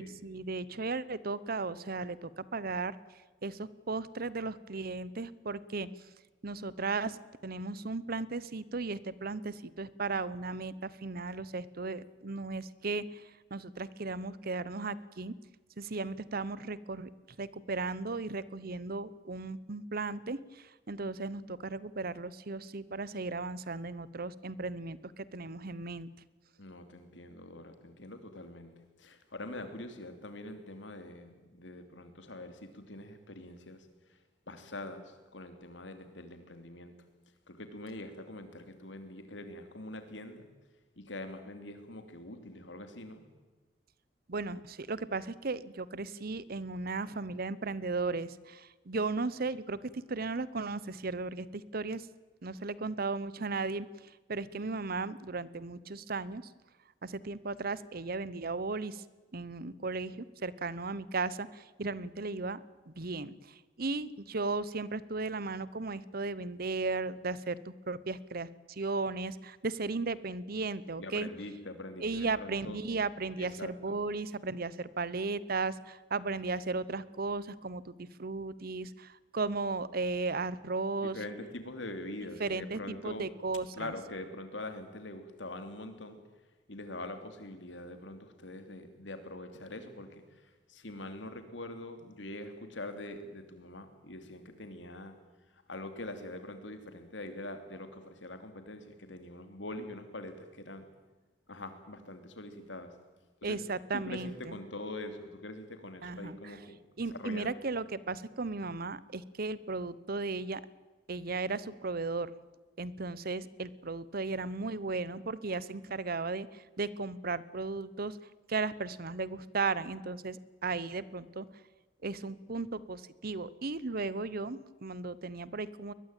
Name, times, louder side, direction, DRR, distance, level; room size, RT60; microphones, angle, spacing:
voice 1, 0.0-3.0 3.4-5.9 6.4-7.2 7.4-13.2 13.5-15.3 15.8-17.1 17.4-26.1 44.3-52.1 52.4-53.9 54.3-56.5 57.0-59.0 59.3-71.3 72.0-81.2 82.4-83.9 103.4-104.6 106.0-106.6 107.0-110.6 111.1-112.3 112.8-118.2 118.5-121.5 122.0-125.9, right 3 dB, 55° right, 18 dB, 0.9 m, -36 dB
voice 2, 26.6-28.7 29.0-33.9 34.5-36.9 37.5-40.5 41.0-43.2 71.0-72.8 73.4-73.7 81.0-83.3 83.7-86.2 86.7-95.2 95.7-100.8 101.5-102.9 103.4-103.6 103.9-106.8 107.1-107.5, left 2 dB, 80° left, 8 dB, 3.0 m, -44 dB
22.0 x 20.5 x 9.1 m, 1.3 s
head